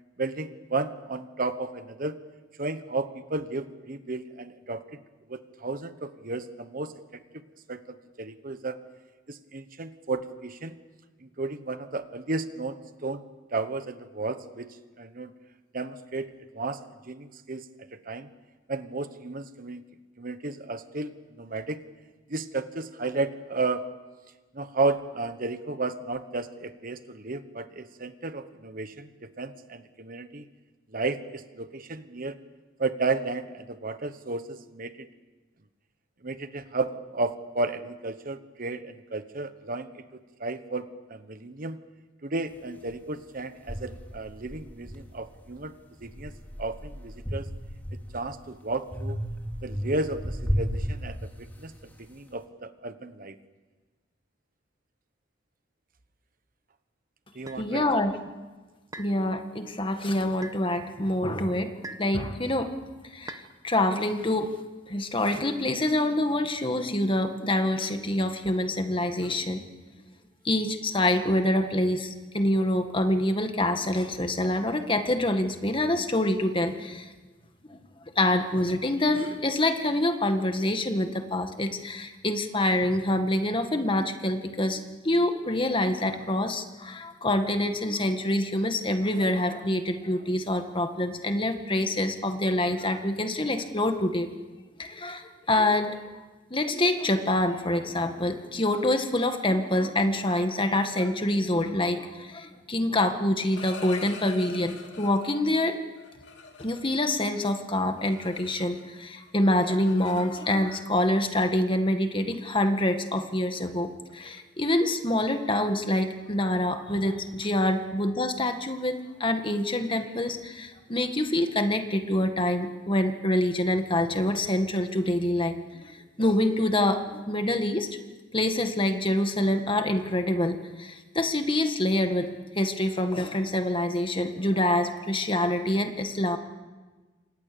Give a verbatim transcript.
building one on top of another, showing how people lived, rebuilt, and adopted over thousands of years. The most attractive aspect of the Jericho is the is ancient fortification, including one of the earliest known stone towers and the walls, which uh, you know, demonstrate advanced engineering skills at a time when most humans communi- communities are still nomadic. These structures highlight uh, you know, how uh, Jericho was not just a place to live, but a center of innovation, defense, and community life. Its location near fertile land and the water sources made it made it a hub of for agriculture, trade, and culture, allowing it to thrive for a millennium. Today, uh, Jericho stands as a uh, living museum of human resilience, offering visitors a chance to walk through the layers of the civilization and the witness the beginning of the urban life. Do you want to add something? Yeah, yeah, exactly. I want to add more to it. Like, you know, traveling to historical places around the world shows you the diversity of human civilization. Each site, whether a place in Europe, a medieval castle in Switzerland, or a cathedral in Spain, has a story to tell. And visiting them is like having a conversation with the past. It's inspiring, humbling, and often magical because you realize that across continents and centuries, humans everywhere have created beauty, solved problems, and left traces of their lives that we can still explore today. And let's take Japan for example. Kyoto is full of temples and shrines that are centuries old, like Kinkakuji, the Golden Pavilion. Walking there, you feel a sense of calm and tradition, imagining monks and scholars studying and meditating hundreds of years ago. Even smaller towns like Nara, with its giant Buddha statue with and ancient temples, make you feel connected to a time when religion and culture were central to daily life. Moving to the Middle East, places like Jerusalem are incredible. The city is layered with history from different civilizations, Judaism, Christianity, and Islam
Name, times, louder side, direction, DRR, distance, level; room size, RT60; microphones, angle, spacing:
voice 1, 0.2-2.2 2.6-5.0 5.3-7.4 7.7-8.8 9.3-10.7 11.2-13.3 13.5-15.3 15.7-18.3 18.7-19.8 20.2-21.8 22.3-23.8 24.5-30.5 30.9-32.4 32.8-35.1 36.2-41.8 42.2-45.7 46.0-46.3 46.6-47.5 47.9-49.2 49.6-51.7 52.1-53.4 57.3-57.9, right 3 dB, 45° right, 10 dB, 1.2 m, -33 dB
sound 1, 42.9-43.0 43.7-45.5 46.0-48.3 48.9-51.7, equal, 10° left, 2.9 m, -33 dB
sound 2, 57.5-57.6 58.9-59.2 60.4-60.6 61.8-62.1 63.3-63.5, right 2 dB, 20° right, 1.5 m, -41 dB
voice 2, 57.6-58.1 59.0-63.4 63.6-64.5 64.9-69.6 70.4-77.1 77.7-77.8 78.2-94.5 94.8-96.0 96.5-105.8 106.6-127.9 128.3-136.4, left 1 dB, 25° left, 6 dB, 1.8 m, -26 dB
sound 3, 103.5-105.4 106.0-109.0 109.3-110.8 111.7-111.9 112.2-112.5 112.9-113.2 113.6-113.8 114.1-114.4 114.6-120.0, left 4 dB, 65° left, 2.9 m, -47 dB
28.0 x 25.5 x 7.0 m, 1.3 s
head